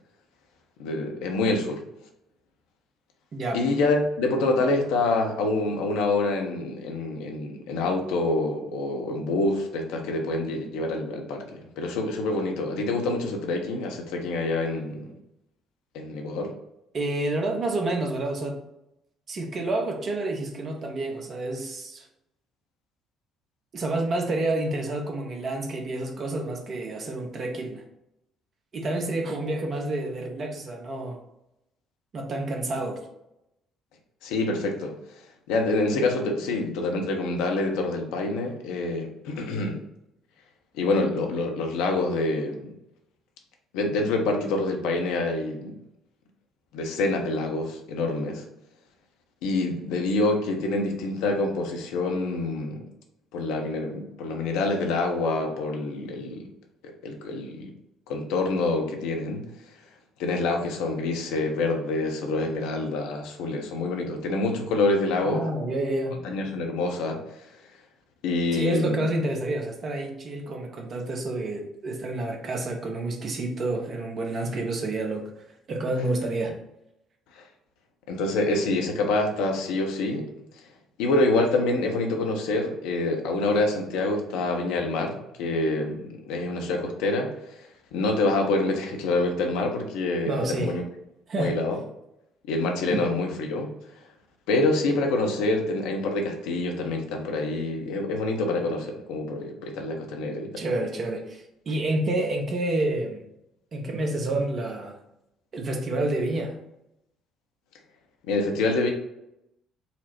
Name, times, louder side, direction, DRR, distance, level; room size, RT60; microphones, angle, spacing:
voice 1, 0.8-1.8 3.5-15.1 15.9-16.5 34.2-34.9 35.5-39.8 40.7-42.7 43.7-45.7 46.7-48.4 49.4-52.8 53.3-56.4 57.0-57.7 58.1-59.4 60.2-65.4 66.2-67.5 68.2-69.1 77.4-77.5 78.1-80.3 81.0-87.3 87.6-87.7 87.9-90.8 91.4-91.8 92.4-93.7 94.5-100.6 108.2-108.9, left 2 dB, 65° left, 2 dB, 0.6 m, -26 dB
voice 2, 3.3-3.6 16.9-18.6 19.3-22.1 23.7-27.8 28.7-31.2 32.1-33.0 65.2-66.3 68.5-75.3 75.7-76.6 90.3-90.8 91.3-91.6 92.9-93.0 100.6-103.3 103.7-105.0 105.5-106.6, right 2 dB, 45° right, 3 dB, 0.7 m, -29 dB
4.1 x 2.0 x 4.2 m, 0.85 s
figure-of-eight pair, 50°, 0 cm